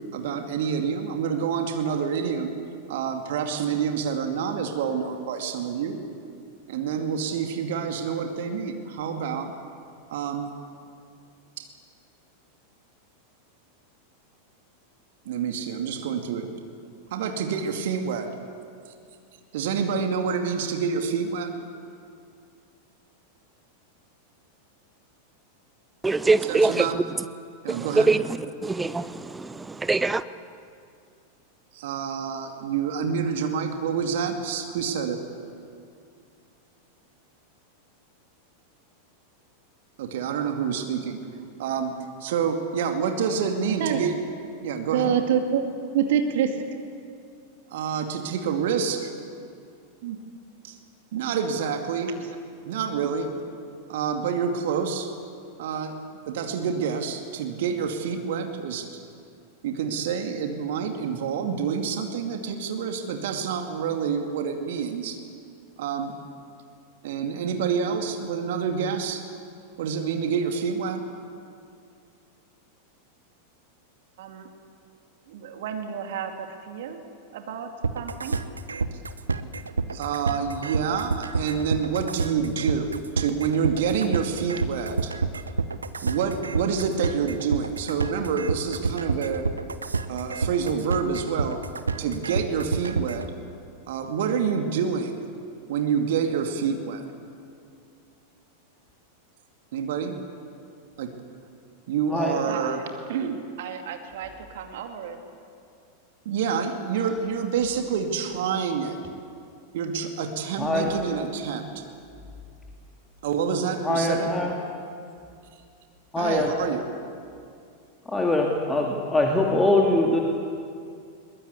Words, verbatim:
about any idiom. I'm going to go on to another idiom, uh, perhaps some idioms that are not as well known by some of you, and then we'll see if you guys know what they mean. How about, um, let me see, I'm just going through it. How about to get your feet wet? Does anybody know what it means to get your feet wet? Uh, you unmuted your mic. What was that? Who said it? Okay, I don't know who was speaking. Um, so, yeah, what does it mean to get... Yeah, go ahead. Uh, to, to take risk. Uh, to take a risk? Not exactly. Not really. Uh, but you're close. Uh, but that's a good guess. To get your feet wet is... You can say it might involve doing something that takes a risk, but that's not really what it means. Um, and anybody else with another guess? What does it mean to get your feet wet? Um, when you have a fear about something? Uh, yeah, and then what do you do? To, when you're getting your feet wet, What, what is it that you're doing? So remember, this is kind of a, a phrasal verb as well. To get your feet wet, uh, what are you doing when you get your feet wet? Anybody? Like, you are... I, I try to come over it. Yeah, you're, you're basically trying it. You're tr attempt, I, making an attempt. Oh, what was that? I attempt. Hi, how are you? Hi, well, um, I hope all you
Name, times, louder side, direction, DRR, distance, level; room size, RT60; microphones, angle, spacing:
voice 1, 0.1-2.5 2.9-6.0 6.7-9.5 10.1-10.5 11.6-11.7 15.3-16.5 17.1-18.3 19.5-21.5 26.5-26.9 27.6-28.1 31.7-35.2 40.0-41.2 41.6-41.9 42.2-44.2 44.6-45.7 45.9-46.6 47.7-49.1 50.0-50.2 50.6-50.8 51.1-52.4 52.6-53.3 53.9-55.1 55.6-56.0 56.2-58.9 59.6-65.2 65.8-66.1 67.0-69.3 69.8-71.0 74.2-74.5 75.3-77.0 77.3-77.7 77.9-78.4 79.9-85.1 86.0-89.5 90.1-91.6 92.0-93.3 93.9-95.2 95.7-97.0 99.7-100.2 101.0-101.2 101.9-105.2 106.2-109.0 109.7-111.8 113.2-114.3 116.2-116.9, right 6 dB, 55° right, 5 dB, 2.4 m, -27 dB
voice 2, 26.0-27.2 27.7-28.4 28.6-30.2, right 3 dB, 10° right, 14 dB, 0.8 m, -23 dB
sound 1, 77.8-93.3, right 4 dB, 75° right, 1.0 m, -28 dB
voice 3, 110.6-110.9 113.8-114.5 116.1-116.5 118.1-120.2, left 2 dB, 10° left, 0 dB, 2.5 m, -23 dB
22.0 x 21.0 x 8.4 m, 2.4 s
figure-of-eight pair, 90°, 0 cm